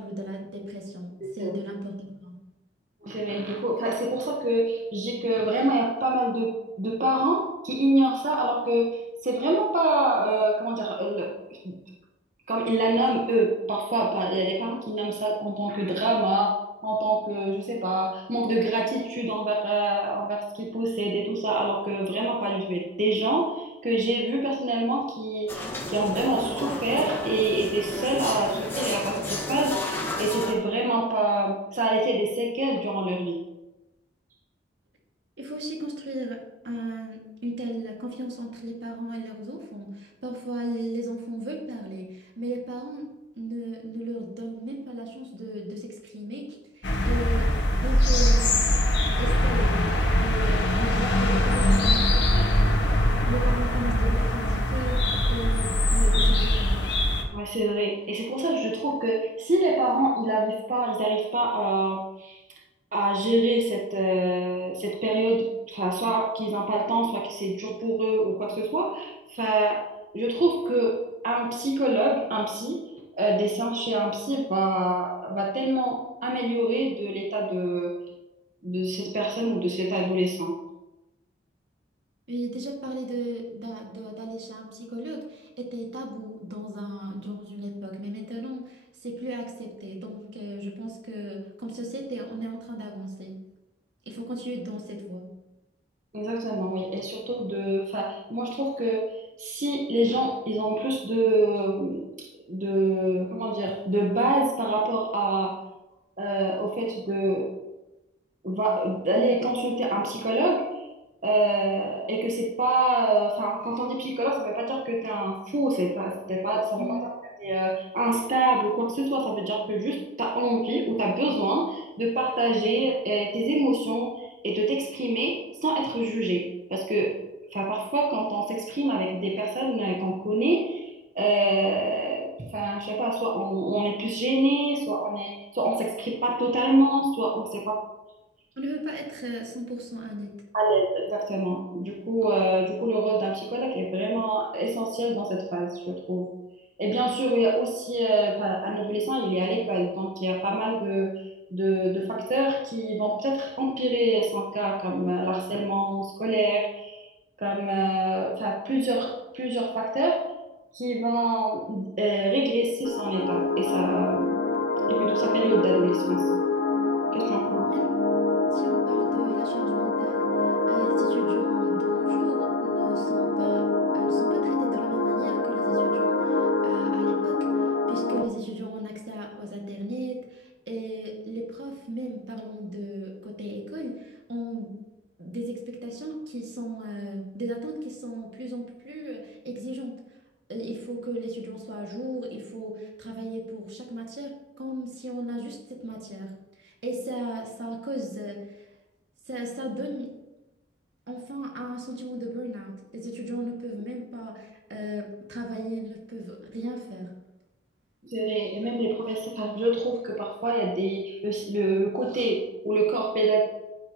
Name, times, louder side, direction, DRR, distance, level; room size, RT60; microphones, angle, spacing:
voice 1, 0.0-2.4 35.4-43.1 43.4-52.5 53.3-56.9 82.3-93.4 94.1-95.3 116.8-117.0 138.6-140.4 167.7-167.9 168.5-170.3 170.7-177.5 177.9-184.8 185.2-190.0 190.5-196.3 196.6-198.4 199.3-200.1 201.1-207.1, right 1 dB, 80° right, 1 dB, 2.1 m, -35 dB
voice 2, 3.0-6.5 6.8-8.9 9.2-11.3 11.6-11.7 12.5-33.4 57.3-62.4 62.9-69.8 70.1-71.0 71.2-72.8 73.2-77.9 78.6-80.5 96.1-99.0 99.4-102.1 102.5-105.5 106.2-107.4 108.4-110.6 111.2-117.1 117.4-127.1 127.5-137.8 140.5-146.3 146.8-151.1 151.5-157.0 157.4-160.2 160.7-164.2 164.9-166.3 167.1-167.6 208.1-213.4, right 1 dB, 45° right, -1 dB, 1.3 m, -26 dB
sound 1, 25.5-30.5, left 1 dB, 15° left, 1.5 m, -32 dB
sound 2, 46.8-57.2, left 1 dB, 85° left, 1.6 m, -22 dB
sound 3, 162.8-178.2, left 3 dB, 65° left, 0.8 m, -25 dB
11.5 x 10.0 x 3.0 m, 0.98 s
head